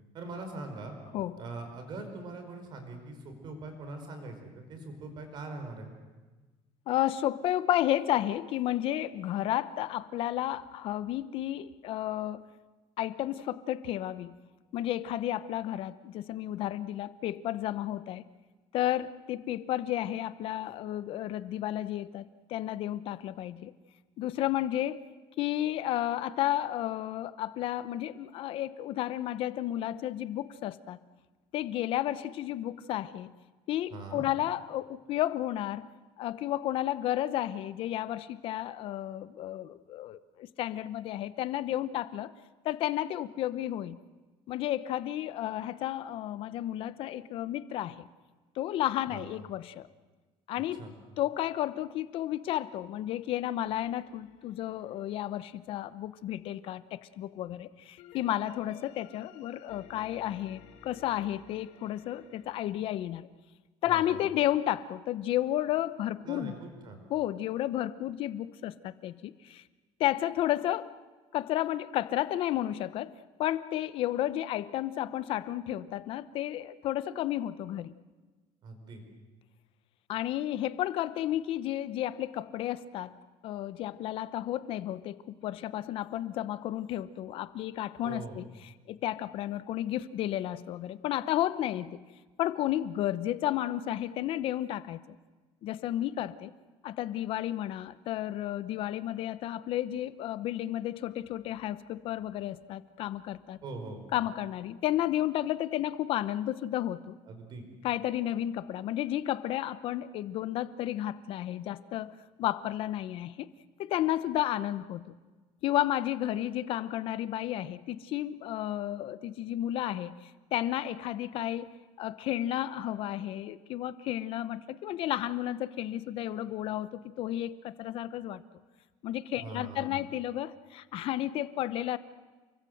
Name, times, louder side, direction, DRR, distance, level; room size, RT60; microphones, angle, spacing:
voice 1, 0.1-0.9 1.4-5.9 33.9-34.3 49.1-49.3 50.8-50.9 63.8-64.2 66.2-67.0 78.6-79.0 88.0-88.4 103.6-104.0 107.3-107.6 129.4-130.0, right 3 dB, 40° right, 6 dB, 5.1 m, -42 dB
voice 2, 6.9-12.5 13.0-14.3 14.7-18.3 18.7-23.7 24.2-25.0 25.4-31.0 31.5-33.3 33.7-35.9 36.2-42.3 42.6-44.0 44.5-48.1 48.6-49.9 50.5-50.9 51.2-63.3 63.8-66.6 67.1-69.6 70.0-70.9 71.3-77.9 80.1-83.2 83.4-92.0 92.4-95.1 95.6-96.5 96.8-103.6 104.1-107.2 107.8-113.5 113.8-115.0 115.6-121.7 122.0-128.4 129.0-132.0, left 13 dB, 50° left, 15 dB, 0.9 m, -32 dB
sound 1, 53.6-56.1 58.0-62.8, left 6 dB, 70° left, 3.4 m, -56 dB
29.5 x 22.5 x 7.9 m, 1.3 s
cardioid pair, 175°, 12 cm